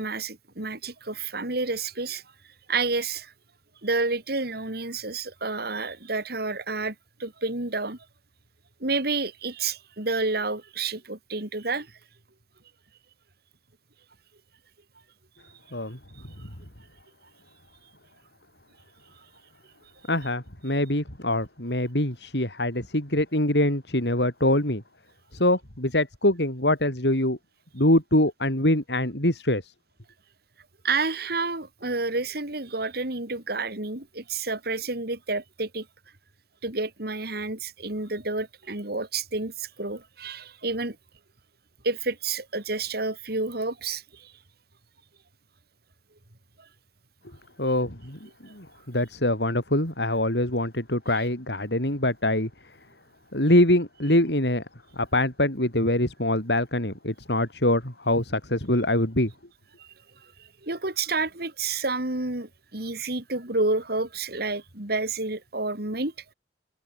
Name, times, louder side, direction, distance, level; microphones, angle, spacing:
voice 1, 0.0-2.2 2.7-3.3 3.8-8.0 8.8-11.9 30.8-35.9 36.6-41.0 41.8-44.3 46.6-46.7 51.1-51.2 59.8-59.9 60.2-66.1, right 3 dB, 65° right, 3.8 m, -30 dB
voice 2, 20.1-24.8 25.3-27.4 27.7-29.7 47.6-48.2 48.5-52.5 53.3-54.7 54.9-59.3, left 1 dB, 75° left, 7.0 m, -24 dB
head